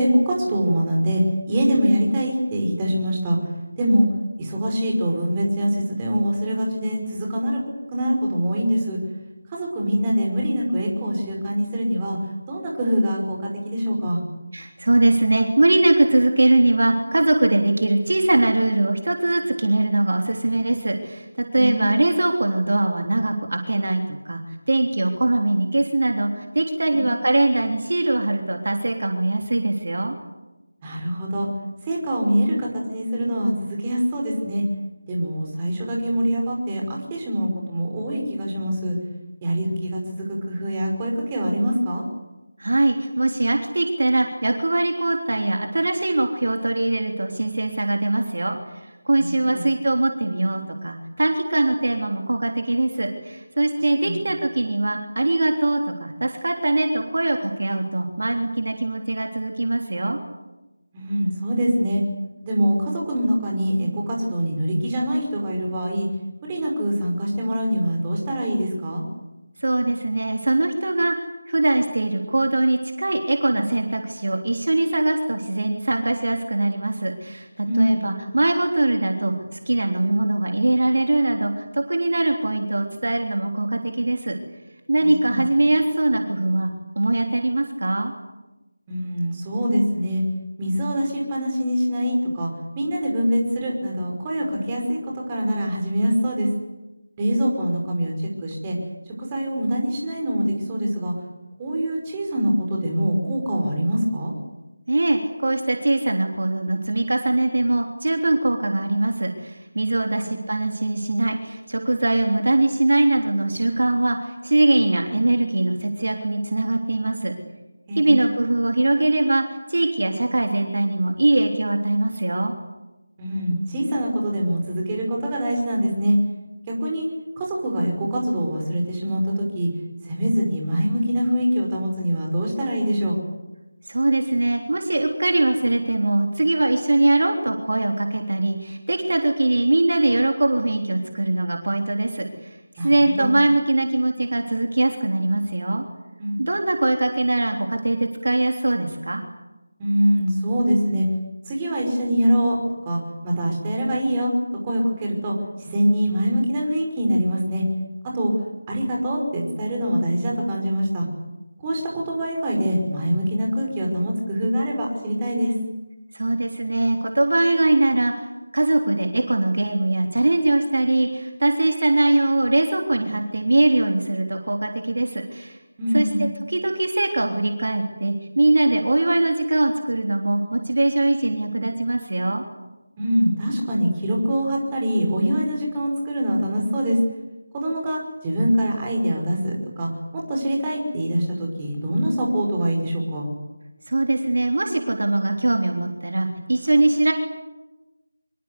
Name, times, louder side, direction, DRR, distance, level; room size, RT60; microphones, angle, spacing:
voice 1, 0.0-3.4 3.8-4.1 4.4-7.6 7.9-9.0 9.5-12.2 12.5-14.2 21.5-21.9 26.9-27.0 30.8-31.5 31.8-34.6 35.1-36.8 37.1-39.0 39.4-40.0 40.3-42.0 49.2-49.6 54.0-54.2 60.9-62.0 62.4-66.1 66.4-69.0 77.7-78.1 85.0-85.4 88.9-90.2 90.6-92.5 92.8-96.5 97.2-98.1 98.4-98.8 99.2-101.1 101.6-104.3 110.2-110.3 117.9-118.4 123.2-126.2 126.7-127.1 127.4-129.7 130.0-133.2 142.8-142.9 143.2-143.3 146.2-146.4 149.8-151.1 151.5-152.6 152.9-154.3 154.6-157.6 158.1-158.3 158.7-161.1 161.6-165.5 175.8-176.2 183.0-187.0 187.5-193.3, equal, 20° right, -1 dB, 5.4 m, -23 dB
voice 2, 14.5-21.3 21.5-24.4 24.7-30.1 42.6-48.6 49.0-60.2 69.6-84.4 84.9-88.1 104.9-117.3 118.0-119.4 119.7-122.5 133.9-142.3 142.8-145.8 146.4-149.2 166.1-168.3 168.5-175.6 175.9-182.4 193.9-197.1, right 2 dB, 55° right, 3 dB, 3.3 m, -21 dB
24.5 x 24.0 x 8.3 m, 1.0 s
figure-of-eight pair, 165°, 0 cm